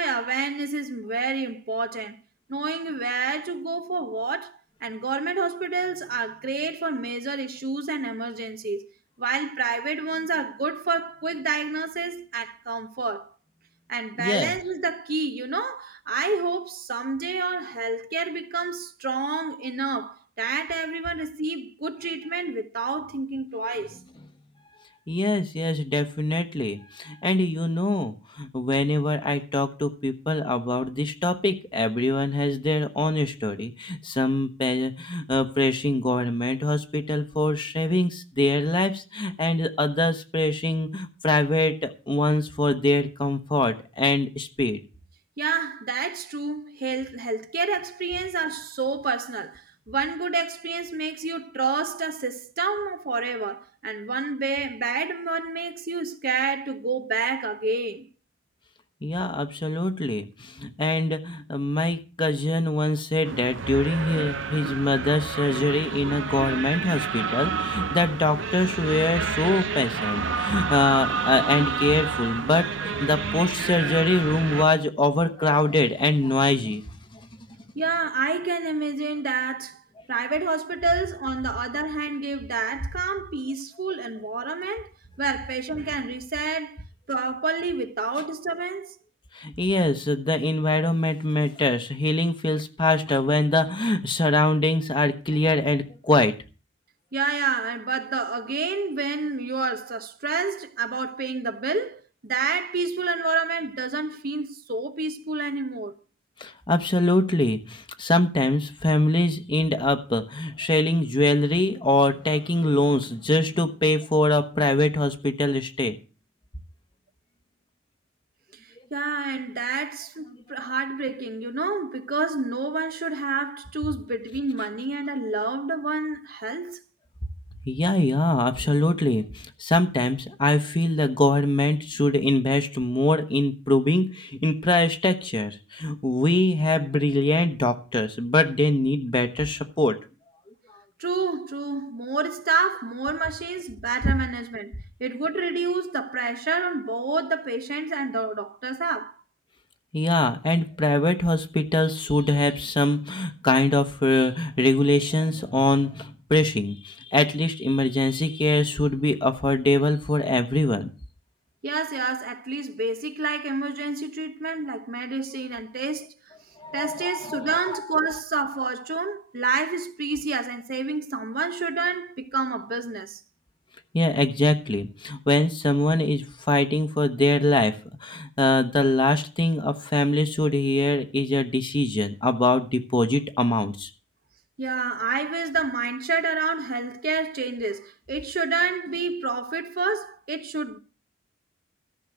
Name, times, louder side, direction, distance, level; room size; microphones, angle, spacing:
voice 1, 0.0-2.2 2.5-8.8 9.2-13.3 13.9-24.0 45.4-58.0 77.8-79.8 80.1-84.9 85.2-86.8 87.1-88.9 97.1-105.9 118.9-126.8 141.0-144.7 145.0-149.2 161.6-166.1 166.7-173.2 184.6-190.8, right 4 dB, 50° right, 1.0 m, -28 dB
voice 2, 14.2-14.5 25.1-44.8 59.0-76.8 89.3-96.3 106.4-116.0 127.7-140.0 149.9-160.9 166.6-167.7 173.9-177.7 178.0-183.9, left 2 dB, 25° left, 1.1 m, -23 dB
sound 1, 63.2-74.6, right 6 dB, 80° right, 0.6 m, -29 dB
14.0 x 6.5 x 7.6 m
head